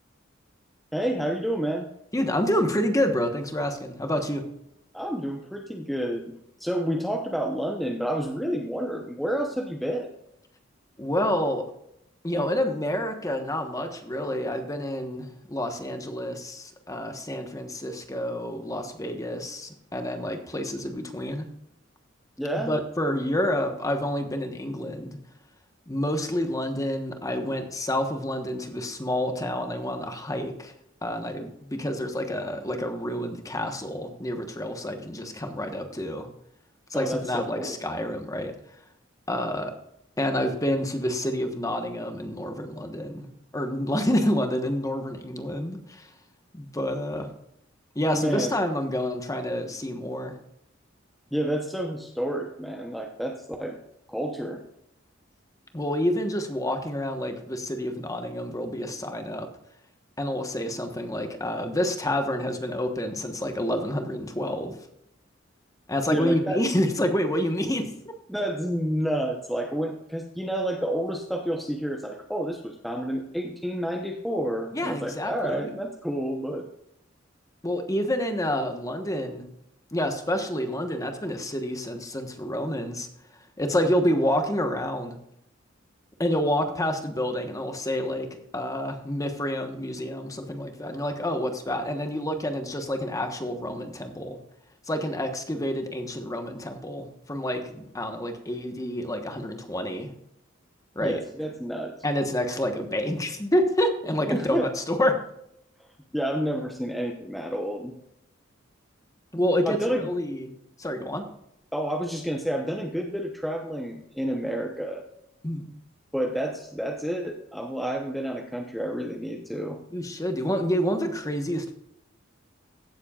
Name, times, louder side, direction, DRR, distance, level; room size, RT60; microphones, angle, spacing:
voice 1, 0.9-1.9 4.9-6.3 6.6-10.1 22.4-22.7 36.9-37.8 48.2-48.6 51.3-53.8 54.1-54.6 66.1-66.6 68.3-76.7 101.0-101.9 104.3-104.7 106.1-107.9 109.6-110.1 111.7-115.0 116.1-119.8, right 1 dB, ahead, 1 dB, 0.9 m, -29 dB
voice 2, 2.1-4.4 11.0-11.7 12.2-21.5 22.7-25.2 25.9-30.7 31.0-36.3 36.9-38.5 39.3-39.7 40.2-43.3 43.5-46.1 46.5-47.3 47.9-50.3 55.7-59.5 60.2-64.8 65.9-67.9 74.7-75.7 77.6-79.5 79.9-83.1 83.6-85.2 86.2-88.3 88.5-94.4 94.9-100.1 100.9-101.2 102.0-105.2 109.3-110.5 110.8-111.2 115.4-115.7 119.9-121.7, left 1 dB, 15° left, 5 dB, 1.2 m, -28 dB
16.0 x 7.8 x 2.4 m, 0.76 s
head